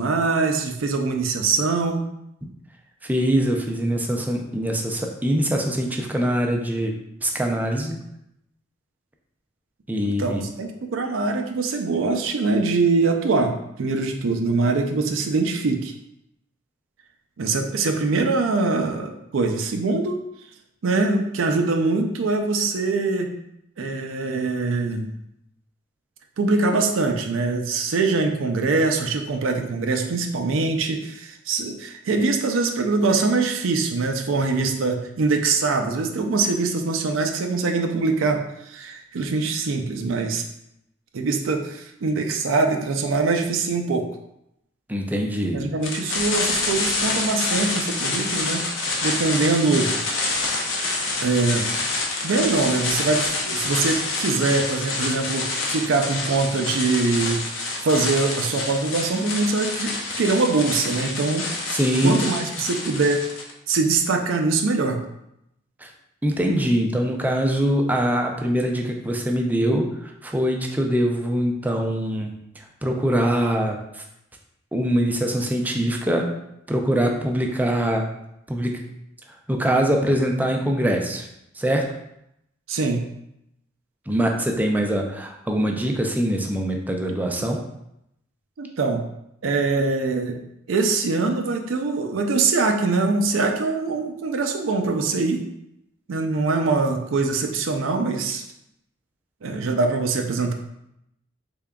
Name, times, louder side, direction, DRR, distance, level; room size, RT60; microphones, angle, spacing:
voice 1, 0.0-2.1 10.0-15.9 17.4-20.2 20.8-23.3 23.8-25.1 26.4-40.4 41.1-44.1 45.5-48.6 49.0-49.9 51.2-51.7 52.2-57.4 57.8-61.5 62.0-63.2 63.7-65.0 82.7-83.0 88.6-89.0 89.4-90.4 90.7-95.4 96.1-98.4 99.4-100.5, right 3 dB, 85° right, 4 dB, 0.4 m, -23 dB
voice 2, 3.0-6.9 7.2-8.0 9.9-10.4 44.9-45.6 61.7-62.1 65.8-65.9 66.2-74.0 74.7-76.3 76.7-78.1 78.5-78.8 79.5-81.3 81.6-81.9 84.1-87.6, equal, 10° right, 2 dB, 0.4 m, -23 dB
sound 1, 45.8-63.5, left 3 dB, 75° left, 0.7 m, -27 dB
3.7 x 3.5 x 2.3 m, 0.80 s
head